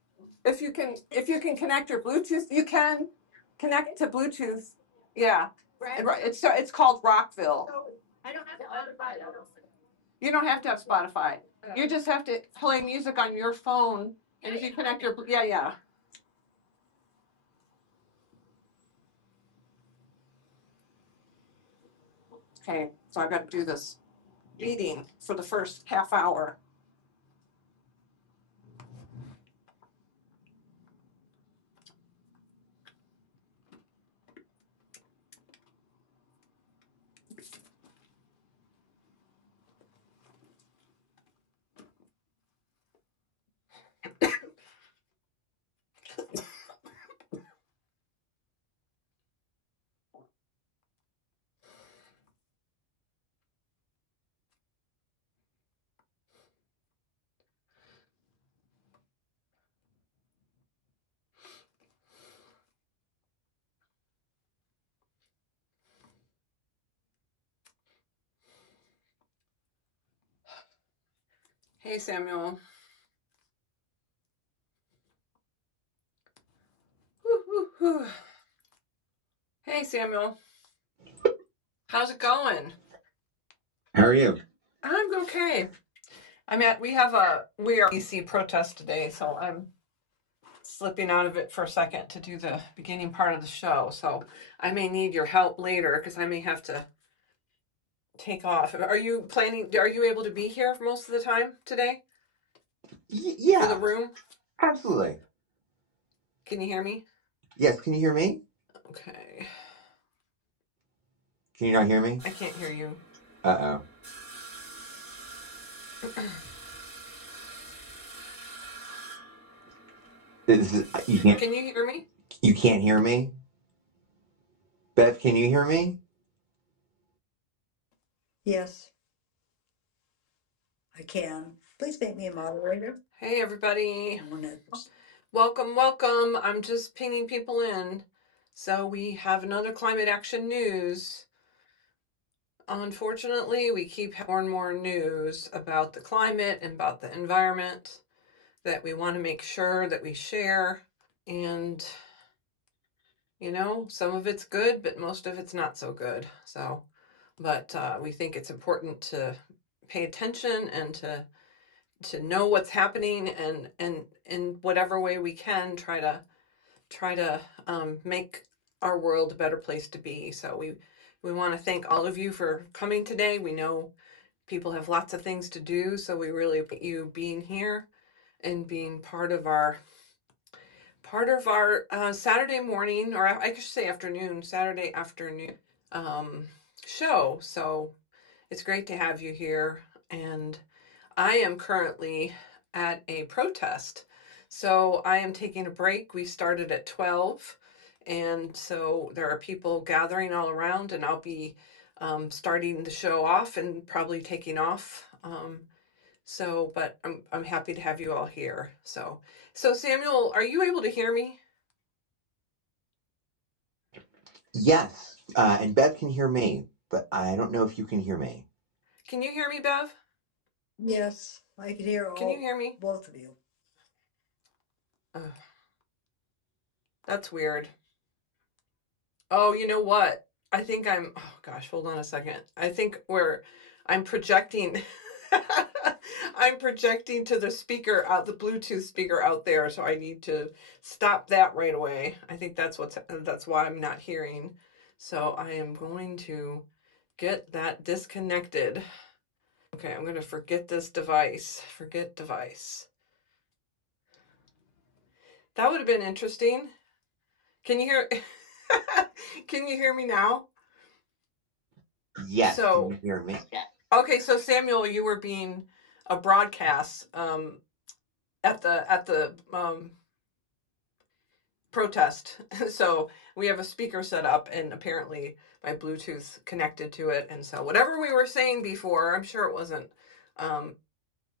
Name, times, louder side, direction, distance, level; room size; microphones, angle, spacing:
voice 1, 0.2-3.1 3.6-4.6 5.2-5.5 5.8-8.0 8.2-9.4 10.2-14.1 14.4-15.8 22.6-23.9 24.6-26.5 28.9-29.3 44.2-44.5 46.0-46.7 47.0-47.1 61.4-61.6 70.5-70.6 71.8-72.6 77.2-78.3 79.7-80.3 81.9-82.7 84.8-85.7 86.1-89.7 90.5-96.8 98.2-102.0 103.6-104.1 106.5-107.0 108.9-109.8 112.4-113.0 116.2-116.4 121.4-122.0 133.2-134.3 135.3-138.0 138.6-141.2 142.7-148.0 148.6-150.8 151.3-152.1 153.4-156.8 157.4-159.4 159.9-161.2 162.0-166.2 166.9-168.2 168.8-170.8 171.2-174.2 174.5-177.8 178.4-179.8 180.5-185.5 185.9-186.5 186.8-187.9 188.5-189.8 190.1-190.6 191.2-193.9 194.2-197.5 198.1-205.6 206.3-211.3 219.1-219.9 222.2-222.7 225.1-225.3 227.1-227.7 229.3-230.2 230.5-244.5 245.0-246.6 247.2-249.1 249.7-252.8 255.6-256.7 257.6-260.4 262.5-262.9 263.5-263.7 263.9-265.6 266.1-267.6 268.4-269.9 271.7-275.3 275.6-279.8 280.4-280.7, left 6 dB, 60° left, 0.6 m, -28 dB
voice 2, 83.9-84.4 87.2-87.3 103.1-103.8 104.6-105.2 107.6-108.4 111.6-112.2 113.4-113.8 120.5-121.4 122.4-123.3 125.0-126.0 214.5-216.6 216.9-218.4 262.1-263.4, right 3 dB, 65° right, 0.5 m, -23 dB
sound 1, 112.2-121.9, right 2 dB, 20° right, 0.9 m, -46 dB
voice 3, 128.5-128.9 130.9-133.0 134.2-134.9 220.8-222.4 222.8-223.3, left 7 dB, 85° left, 1.0 m, -32 dB
2.3 x 2.3 x 2.5 m
omnidirectional pair, 1.3 m